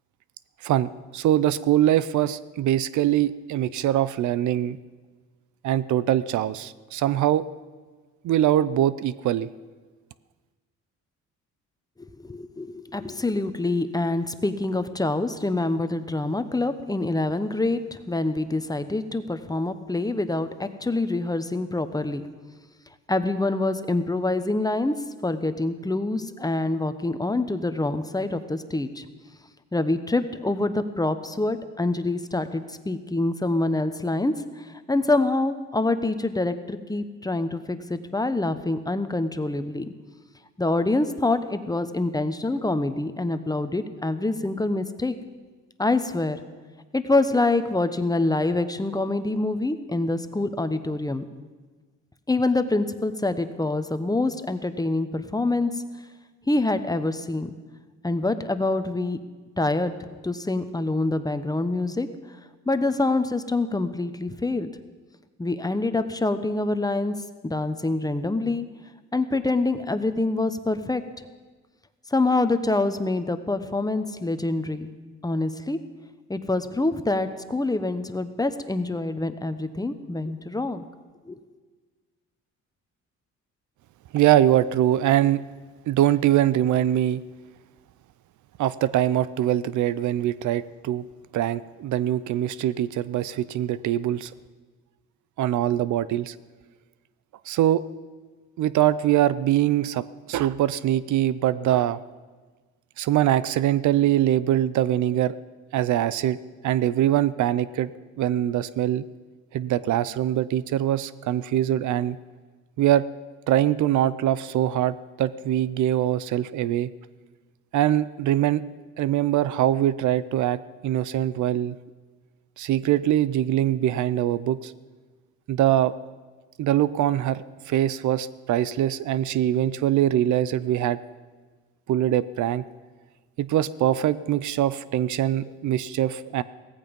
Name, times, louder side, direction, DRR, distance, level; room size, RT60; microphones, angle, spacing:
voice 1, 0.6-4.8 5.6-7.4 8.2-9.5 84.1-85.4 85.9-87.2 88.6-91.0 91.3-94.3 95.4-96.3 97.5-97.8 98.6-102.0 103.0-105.4 105.7-106.4 106.6-107.9 108.2-109.0 109.5-112.2 112.8-113.0 113.5-116.9 117.7-118.6 119.0-121.8 122.6-124.7 125.5-125.9 126.6-131.0 131.9-132.6 133.4-136.4, right 12 dB, 75° right, 17 dB, 0.6 m, -23 dB
voice 2, 12.0-22.2 23.1-24.9 25.2-29.0 29.7-39.9 40.6-45.1 45.8-46.4 46.9-51.2 52.3-55.8 56.5-57.5 58.0-59.2 59.6-59.9 60.2-62.1 62.7-64.7 65.4-67.1 67.4-68.6 69.1-71.0 72.1-74.9 75.2-75.8 76.3-80.8 81.3-81.4, left 2 dB, 10° left, 10 dB, 1.0 m, -26 dB
16.5 x 15.0 x 5.3 m, 1.4 s
cardioid pair, 90°, 30 cm